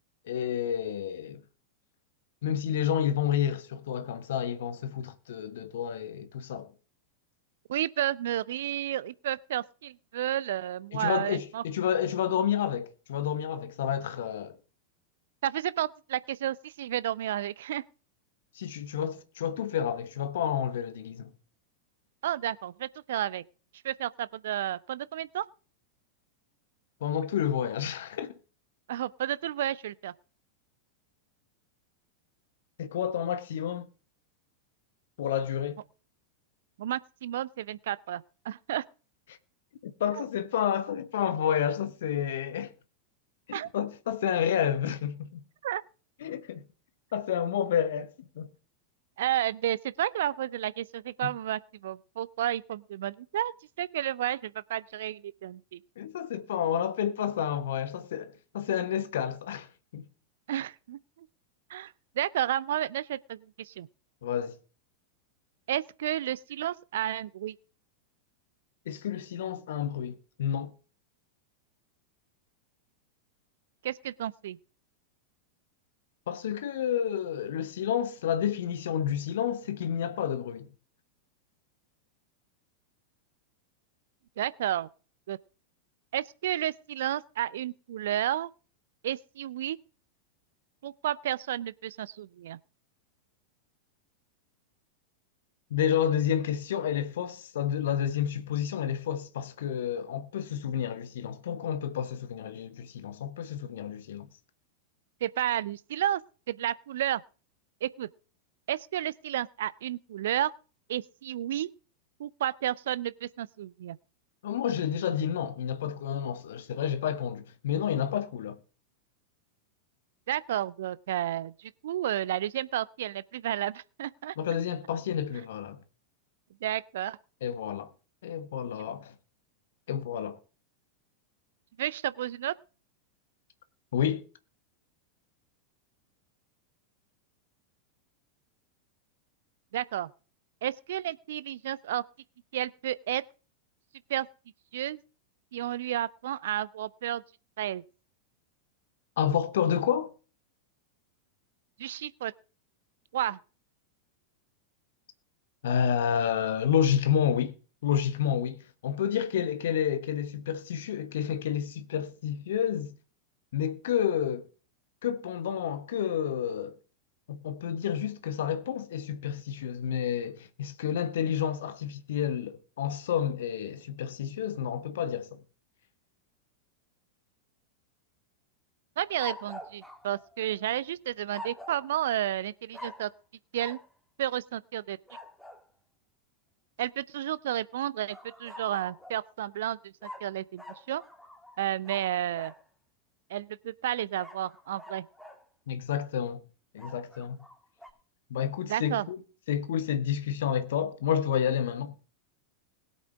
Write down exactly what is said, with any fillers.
Et même si les gens ils vont rire sur toi comme ça, ils vont se foutre de, de toi et tout ça. Oui, ils peuvent me rire, ils peuvent faire ce qu'ils veulent. euh, Et tu vas, et Moi, je tu, m'en et tu fous. vas, et tu vas dormir avec. Tu vas dormir avec. Ça va être. euh, Ça faisait partie de la question aussi si je vais dormir avec. si tu, tu vas, tu vas tout faire avec. Tu vas pas enlever le déguisement. Oh, d'accord, je vais tout faire avec. Je peux faire ça pendant, pendant combien de temps? Pendant tout le voyage. Oh, pendant tout le voyage, je vais le faire. C'est quoi ton maximum pour la durée? Bon, mon maximum, c'est vingt-quatre heures. Tant que ça, c'est pas, ça, c'est pas un voyage. Ça, c'est. Ça, ça, c'est un rêve. Ça, c'est un mauvais rêve. Euh, ben, c'est toi qui m'as posé la question, c'est quoi mon maximum? Pourquoi il faut me demander ça? Tu sais que le voyage ne peut pas durer une éternité. Mais ça, c'est pas. On appelle pas ça un voyage. Ça, c'est ça, c'est un escale, ça. D'accord, à moi maintenant, je vais te poser une question. Vas-y. Est-ce que le silence a un bruit? Est-ce que le silence a un bruit? Non. Qu'est-ce que tu en sais? Parce que le silence, la définition du silence, c'est qu'il n'y a pas de bruit. D'accord. Good. Est-ce que le silence a une couleur? Et si oui, pourquoi personne ne peut s'en souvenir? Déjà, la deuxième question, elle est fausse. La, deux- la deuxième supposition, elle est fausse. Parce que on peut se souvenir du silence. Pourquoi on ne peut pas se souvenir du, du silence? On peut se souvenir du silence. C'est pas le silence, c'est de la couleur. Écoute, est-ce que le silence a une couleur? Et si oui, pourquoi personne ne peut s'en souvenir? Ah, moi, j'ai déjà dit non. Il n'y a pas de couleur. Non, c'est c'est vrai, j'ai pas répondu. Mais non, il n'y a pas de couleur. D'accord, donc euh, du coup, euh, la deuxième partie, elle n'est plus valable. Donc, la deuxième partie, elle n'est plus valable. D'accord. Et voilà. Et voilà. Et voilà. Tu veux que je te pose une autre? Oui. D'accord. Est-ce que l'intelligence artificielle peut être superstitieuse si on lui apprend à avoir peur du treize, Avoir peur de quoi? du chiffre trois? Euh, logiquement, oui. Logiquement, oui. On peut dire qu'elle est, qu'elle est, qu'elle est superstitieuse, qu'elle, qu'elle est superstitieuse, mais que, que pendant que on on peut dire juste que sa réponse est superstitieuse. Mais est-ce que l'intelligence artificielle en somme est superstitieuse? Non, on peut pas dire ça. Très bien répondu, parce que j'allais juste te demander comment euh, l'intelligence artificielle peut ressentir des trucs. Elle peut toujours te répondre, elle peut toujours euh, faire semblant de sentir les émotions, euh, mais euh, elle ne peut pas les avoir en vrai. Exactement. Exactement. Bah écoute, c'est D'accord. cool. C'est cool cette discussion avec toi. Moi, je dois y aller maintenant.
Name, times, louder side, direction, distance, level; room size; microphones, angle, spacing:
voice 1, 0.3-1.4 2.4-6.7 10.9-14.6 18.5-21.3 27.0-28.3 32.8-33.9 35.2-35.8 39.8-42.7 43.5-45.4 46.2-46.7 47.1-48.5 51.2-51.3 56.0-60.1 64.2-64.6 68.9-70.7 76.3-80.7 95.7-104.3 114.4-118.6 124.4-125.8 127.4-127.9 128.2-129.1 129.9-130.4 133.9-134.2 149.2-150.1 155.6-157.5 157.8-162.9 163.5-164.5 165.0-166.8 167.3-175.4 195.7-196.4 196.7-197.4 198.3-199.2 199.5-201.9, left 9 dB, 60° left, 1.2 m, -30 dB
voice 2, 7.7-11.6 15.4-17.8 22.2-23.4 23.8-25.4 28.9-30.1 36.8-38.8 40.1-40.2 43.5-43.7 45.6-45.8 49.2-53.5 53.8-55.8 60.5-61.0 61.7-63.9 65.7-67.6 73.8-74.6 84.4-84.9 85.3-85.4 86.1-88.5 89.0-89.8 90.8-92.6 105.2-106.2 106.5-107.2 107.8-108.1 108.7-110.5 110.9-111.7 112.2-114.0 120.3-124.4 126.6-127.2 131.8-132.5 139.7-140.1 140.6-142.0 142.5-143.2 144.1-144.3 144.7-145.0 145.5-147.2 147.6-147.8 151.8-152.3 153.1-153.4 179.0-183.1 183.5-183.8 184.2-185.0 186.8-191.0 191.6-192.5 193.3-195.1 198.7-199.1, right 12 dB, 60° right, 0.5 m, -31 dB
sound 1, 179.2-180.8 181.3-181.9 182.7-183.1 183.6-183.9 185.1-185.6 188.1-189.3 190.0-192.6 194.2-195.4 196.8-197.9, left 1 dB, ahead, 1.9 m, -46 dB
20.5 x 8.2 x 3.6 m
figure-of-eight pair, 90°, 0 cm